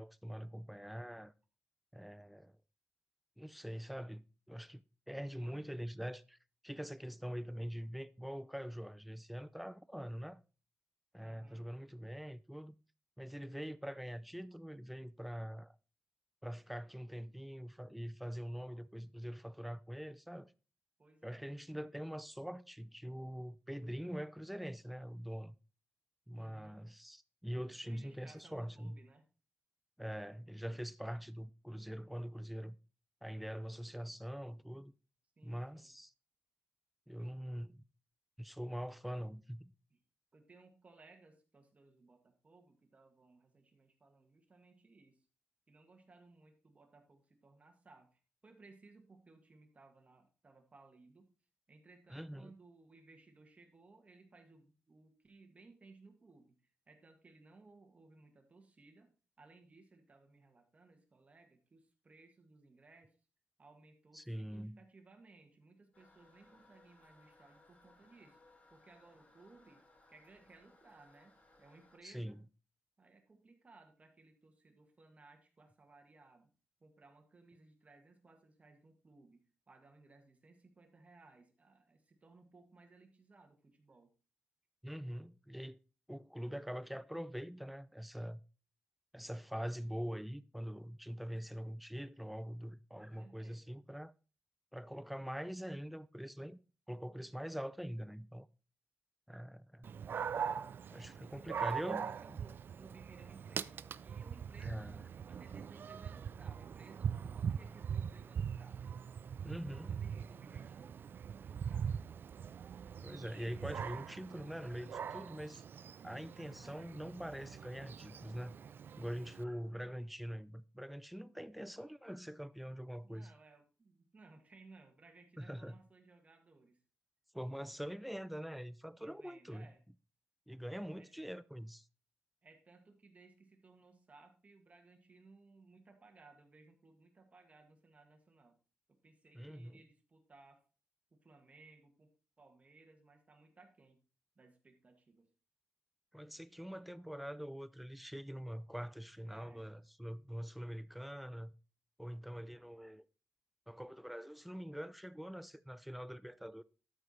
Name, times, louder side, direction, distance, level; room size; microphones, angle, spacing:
voice 1, 0.0-1.3 1.9-2.6 3.4-6.4 6.6-10.4 11.1-12.7 13.2-15.8 16.4-20.5 21.2-25.6 26.3-29.0 30.0-32.8 33.2-34.9 35.4-36.1 37.1-37.7 38.4-39.7 52.1-52.5 64.1-64.8 72.0-72.4 84.8-85.8 86.1-88.4 89.1-94.1 94.7-96.6 96.9-98.5 99.3-99.9 100.9-102.4 104.6-105.0 109.4-109.9 113.0-115.6 116.0-118.6 119.0-123.3 125.4-125.8 127.3-129.7 130.5-131.9 139.3-139.9 146.1-151.5 152.0-153.1 153.7-156.6, equal, ahead, 0.5 m, -44 dB
voice 2, 5.2-5.6 11.2-11.7 21.0-21.5 26.3-26.8 27.8-29.2 35.4-35.9 37.2-37.4 40.3-45.2 45.7-51.3 51.7-56.6 56.9-59.1 59.4-63.2 63.6-69.8 70.1-72.4 73.0-76.5 76.8-84.1 93.0-93.8 101.2-108.8 109.6-110.9 111.4-111.9 116.6-116.9 119.6-120.1 123.0-126.8 129.0-129.8 131.0-131.1 132.4-138.6 138.9-140.6 141.1-144.0 144.4-145.3 149.3-149.7, right 3 dB, 35° right, 1.9 m, -62 dB
Toilet flush, 65.9-72.0, left 2 dB, 35° left, 2.9 m, -66 dB
Dog, 99.8-119.4, right 7 dB, 60° right, 0.3 m, -42 dB
12.5 x 4.7 x 4.1 m
wide cardioid pair, 110°, 4 cm